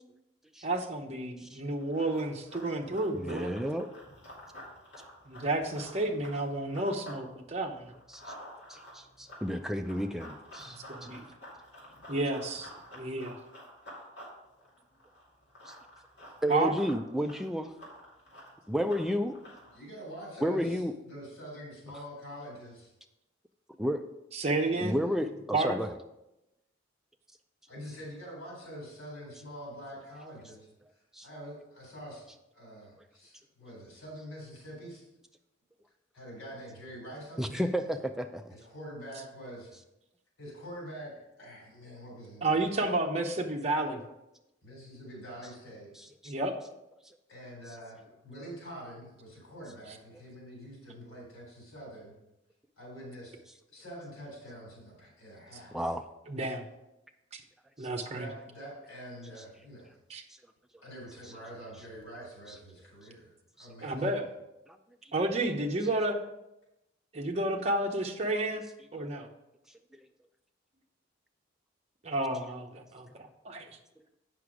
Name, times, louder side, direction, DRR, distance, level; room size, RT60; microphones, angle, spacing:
voice 1, 0.6-3.5 5.3-7.9 10.7-11.2 12.1-13.4 16.5-16.7 24.3-25.0 25.5-25.8 42.4-44.0 46.3-46.5 56.3-56.6 57.3-57.4 57.8-58.3 60.1-60.2 63.8-64.2 65.1-66.2 67.1-68.6 68.9-69.3 72.0-73.7, right 2 dB, 30° right, 1 dB, 0.8 m, -31 dB
Run, 1.8-7.2 7.6-19.8, equal, 60° left, 2.5 m, -50 dB
voice 2, 3.1-3.9 8.1-8.2 8.7-10.8 16.4-17.7 18.7-19.4 20.4-20.9 23.8-24.0 24.8-26.0 31.1-31.3 37.4-38.5 46.2-46.3 55.7-56.0 63.6-63.7, equal, ahead, 6 dB, 0.3 m, -31 dB
voice 3, 19.7-22.9 24.5-24.9 27.7-30.7 31.2-32.3 32.5-35.0 36.1-37.9 38.5-39.8 40.4-42.7 44.6-45.9 47.3-52.2 52.8-53.4 53.7-55.8 58.1-59.9 60.8-64.0, equal, 90° left, -2 dB, 3.6 m, -45 dB
8.1 x 6.0 x 4.8 m, 0.91 s
head